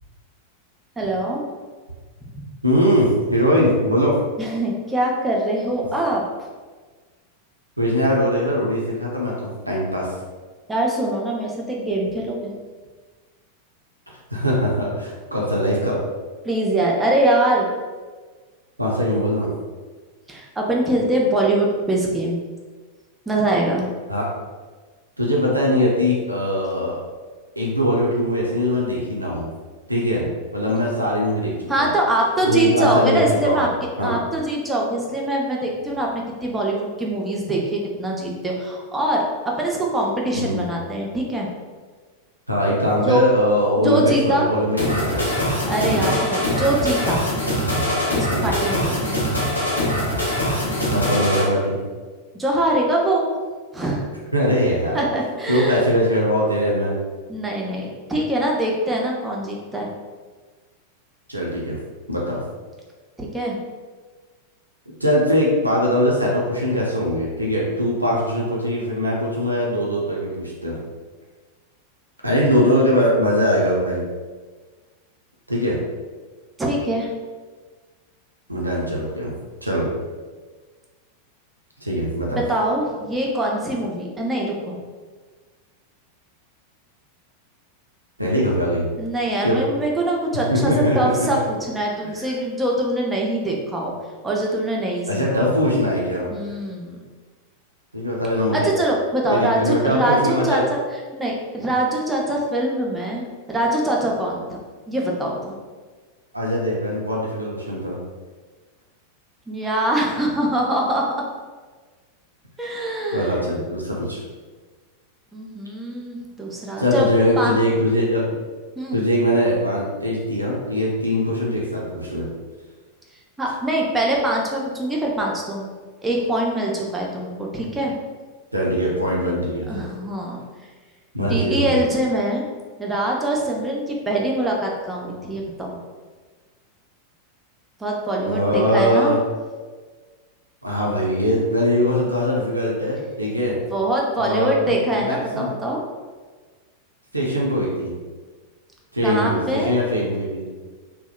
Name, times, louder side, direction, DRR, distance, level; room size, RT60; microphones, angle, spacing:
voice 1, 1.0-1.4 2.3-2.4 4.4-6.2 10.7-12.5 16.4-17.7 20.3-22.4 23.3-23.9 31.7-33.7 34.0-41.5 43.0-43.2 43.8-44.5 45.6-47.2 48.2-49.2 52.3-53.3 53.7-54.1 54.9-55.8 57.3-59.9 63.2-63.6 76.6-77.1 82.3-84.8 89.0-93.9 94.2-95.5 96.3-97.0 98.5-100.8 101.1-104.6 104.9-105.6 109.5-111.1 112.6-113.5 115.3-117.1 117.4-117.6 118.8-119.0 123.4-125.7 126.0-127.9 129.7-130.4 131.2-132.5 132.8-135.8 137.8-139.2 143.7-145.8 149.0-149.8, right 1 dB, 10° right, -2 dB, 0.5 m, -23 dB
voice 2, 2.6-4.2 7.8-10.1 14.1-16.0 18.8-19.5 24.1-24.3 25.2-27.0 27.6-29.5 29.9-31.9 32.5-33.6 34.0-34.2 40.3-40.6 42.5-45.5 45.9-46.1 47.7-47.9 48.3-48.5 50.9-51.8 54.3-55.0 55.5-57.0 61.3-61.8 62.1-62.4 65.0-70.8 72.2-74.1 75.5-75.8 78.5-79.4 79.6-79.9 81.8-82.4 88.2-88.9 89.4-89.6 90.5-91.1 92.0-92.3 95.1-96.3 97.9-98.7 99.3-100.6 106.3-108.0 113.1-114.2 116.8-118.3 118.9-122.3 128.5-129.9 131.1-131.8 138.2-139.2 140.6-143.6 144.2-145.5 147.1-147.9 148.9-150.5, equal, 85° right, -3 dB, 0.4 m, -21 dB
sound 1, 44.8-51.4, left 1 dB, 80° left, 0.6 m, -23 dB
2.7 x 2.0 x 2.3 m, 1.4 s
figure-of-eight pair, 90°, 0 cm